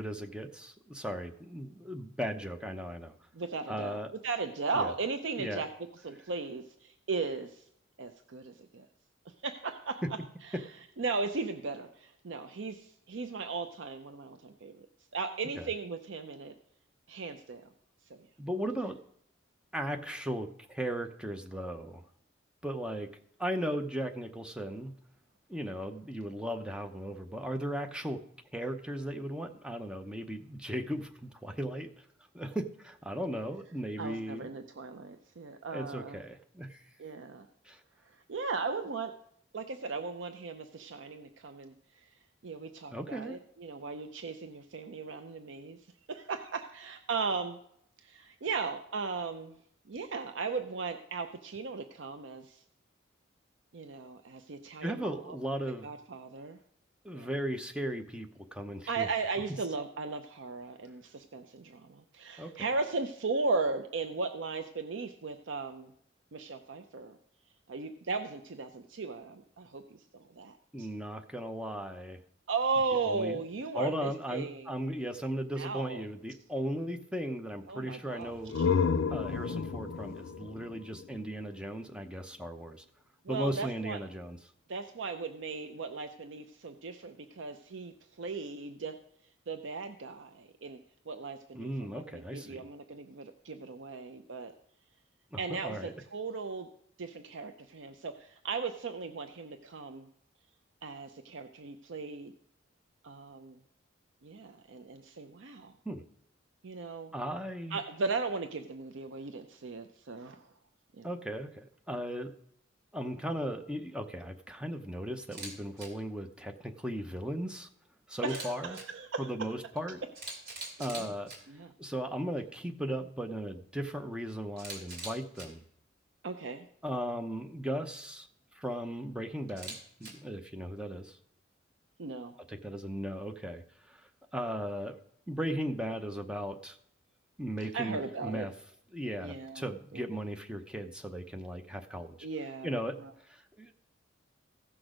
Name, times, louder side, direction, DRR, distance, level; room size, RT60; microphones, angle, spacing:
voice 1, 0.0-3.1 3.7-4.1 4.7-4.9 5.4-5.6 15.6-15.7 18.4-19.0 19.7-22.0 22.6-23.1 23.4-25.0 25.5-28.2 28.5-32.0 32.3-34.5 35.7-36.8 37.6-37.8 42.9-43.4 54.8-55.9 57.0-59.1 62.4-62.7 70.7-72.2 73.0-73.4 73.7-78.6 79.1-82.8 83.3-84.4 91.5-92.7 95.3-96.0 105.8-106.0 107.1-107.8 111.0-112.3 112.9-117.7 118.1-118.8 119.2-120.0 120.8-121.3 121.8-125.6 126.8-128.3 128.5-131.2 132.5-135.0 135.3-136.8 137.4-138.5 138.9-142.3 142.6-143.8, equal, 5° right, 5 dB, 0.8 m, -37 dB
voice 2, 3.3-5.7 6.0-7.6 8.0-8.9 9.4-10.0 10.4-10.7 11.0-14.9 15.1-16.5 17.1-17.6 18.1-18.3 34.0-36.2 37.0-37.5 38.3-39.1 39.5-42.1 42.4-45.8 46.1-47.6 48.0-49.6 49.9-52.6 53.7-55.4 55.8-56.6 57.1-57.3 58.9-65.9 66.3-67.2 67.7-70.9 72.5-75.0 75.6-76.0 77.7-78.7 83.2-84.0 84.7-89.0 89.5-90.8 91.1-94.5 95.4-96.7 97.0-100.1 100.8-102.3 103.0-103.6 104.2-105.7 106.6-107.1 107.7-110.5 111.0-111.1 118.2-119.5 120.5-121.1 121.5-121.7 126.2-126.7 132.0-132.3 137.6-138.5 139.2-139.6 139.9-140.0 142.2-142.7 143.0-143.1, right 4 dB, 70° right, 7 dB, 0.6 m, -37 dB
sound 1, 78.2-81.9, left 5 dB, 80° left, 0.5 m, -32 dB
Camera, 115.2-115.5 115.8-115.9 118.2-118.8 119.8-119.9 120.1-121.4 124.6-125.5 129.5-130.1, right 2 dB, 50° right, 3.0 m, -42 dB
15.5 x 6.2 x 5.0 m, 0.71 s
head